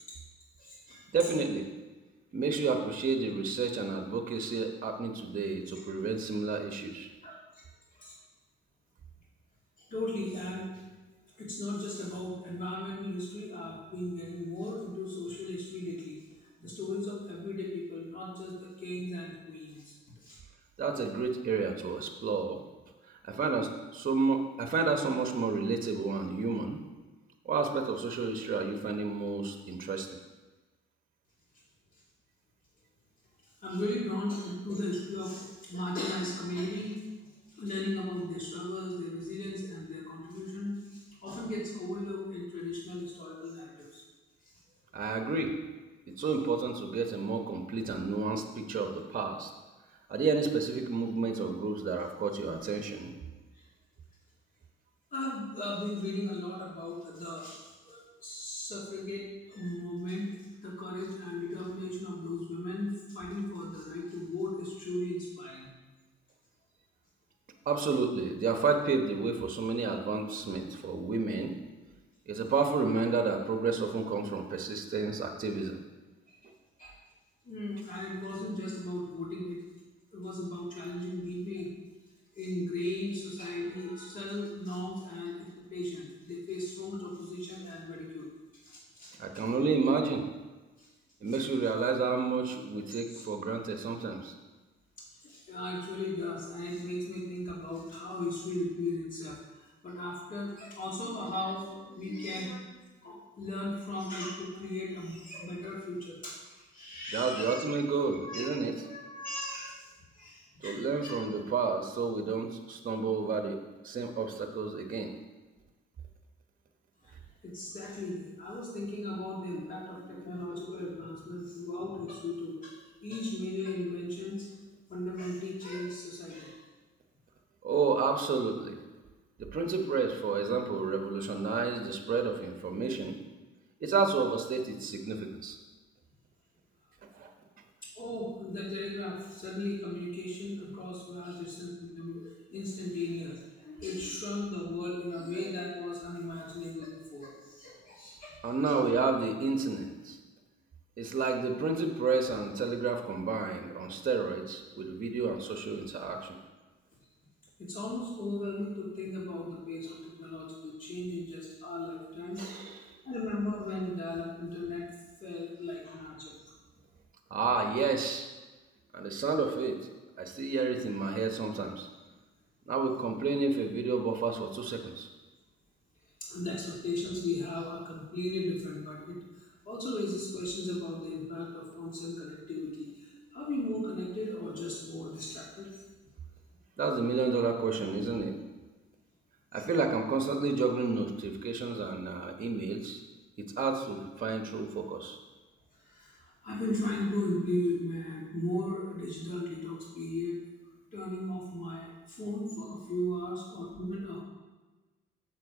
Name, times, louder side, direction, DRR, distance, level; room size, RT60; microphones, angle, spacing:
voice 1, 0.6-1.3 7.2-7.6 7.9-8.2 9.8-10.8 11.4-16.2 16.6-20.0 20.2-20.4 33.6-44.0 46.2-46.3 52.4-52.7 53.5-53.6 55.1-65.7 76.3-76.4 76.8-76.9 77.4-79.6 80.1-81.7 82.3-88.3 88.6-89.4 90.8-90.9 91.3-91.4 93.1-93.2 95.2-102.6 103.0-107.6 108.2-108.5 108.8-111.2 117.0-117.1 117.4-124.6 124.9-126.6 137.8-148.7 157.6-164.8 165.2-166.3 176.2-185.8 189.5-189.7 195.8-200.4 200.9-204.2, left 1 dB, 40° left, -4 dB, 2.5 m, -37 dB
voice 2, 1.1-1.7 2.3-7.1 20.8-22.6 23.1-26.8 27.4-30.1 44.9-45.5 46.2-49.5 50.1-53.1 67.7-71.5 72.3-75.8 89.2-90.3 91.2-94.3 107.1-108.8 110.6-113.6 113.8-115.1 127.6-128.8 129.4-133.2 133.8-135.6 137.1-137.3 148.4-150.2 151.0-156.4 162.4-162.8 167.3-168.3 168.9-169.8 170.2-171.9 172.7-175.1 186.8-188.4 189.5-193.0 193.4-195.2, right 4 dB, 45° right, 5 dB, 1.0 m, -31 dB
7.7 x 7.2 x 4.8 m, 1.2 s
cardioid pair, 90°, 20 cm